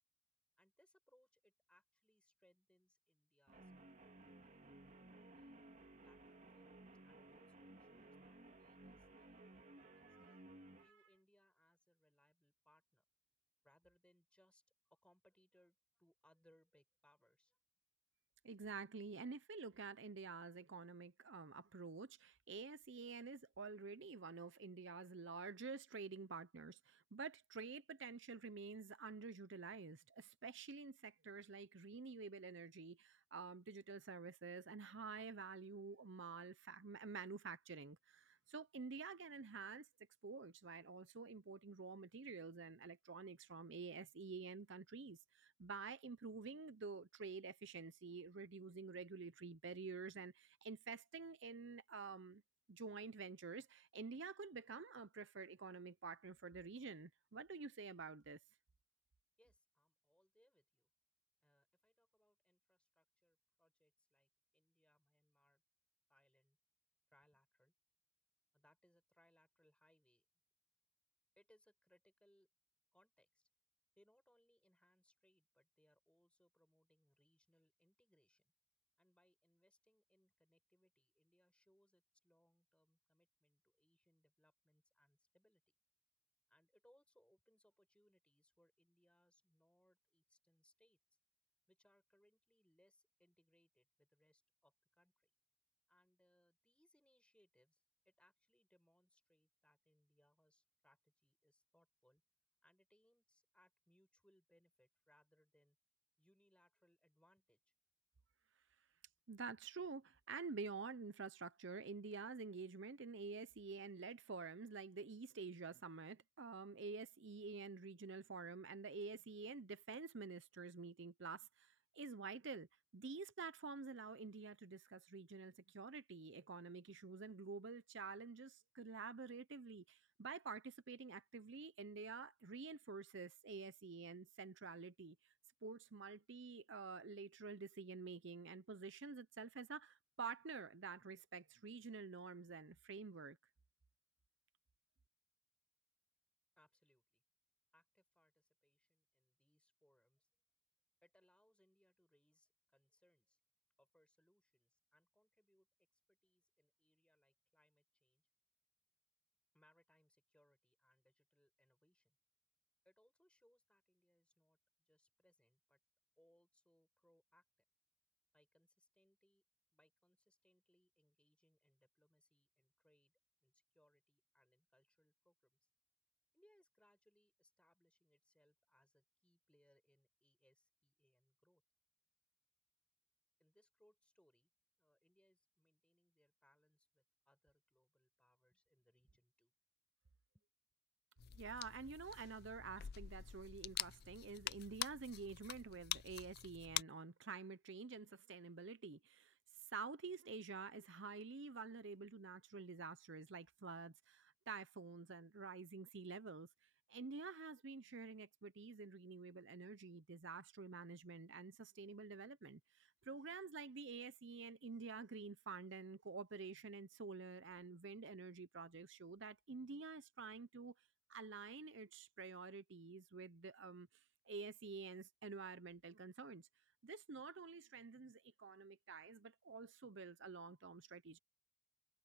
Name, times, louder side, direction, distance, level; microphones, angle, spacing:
voice 1, 0.6-5.6 6.0-10.1 10.7-13.0 13.6-17.6 59.4-60.9 61.4-65.6 66.1-66.6 67.1-67.7 68.5-70.2 71.4-72.5 72.9-73.5 74.0-78.5 79.0-85.7 86.5-91.0 91.7-95.3 95.9-102.2 102.6-105.8 106.2-107.6 146.6-147.2 147.7-150.3 151.0-153.4 153.8-155.7 156.1-158.3 159.5-162.2 162.8-164.6 164.9-165.8 166.2-167.4 168.3-169.4 169.7-173.1 173.4-175.6 176.3-181.6 183.4-184.5 184.8-189.5 190.3-190.4, equal, 5° left, 6.4 m, -77 dB
Guitar, 3.5-10.9, right 1 dB, 40° right, 2.9 m, -60 dB
voice 2, 10.0-10.4 18.4-39.9 40.2-52.4 52.7-58.4 109.3-122.7 122.9-135.2 135.6-143.4 191.3-199.3 199.7-220.7 221.1-226.5 226.8-231.2, right 4 dB, 60° right, 0.7 m, -50 dB
sound 1, 191.2-196.8, left 12 dB, 50° left, 0.4 m, -47 dB
head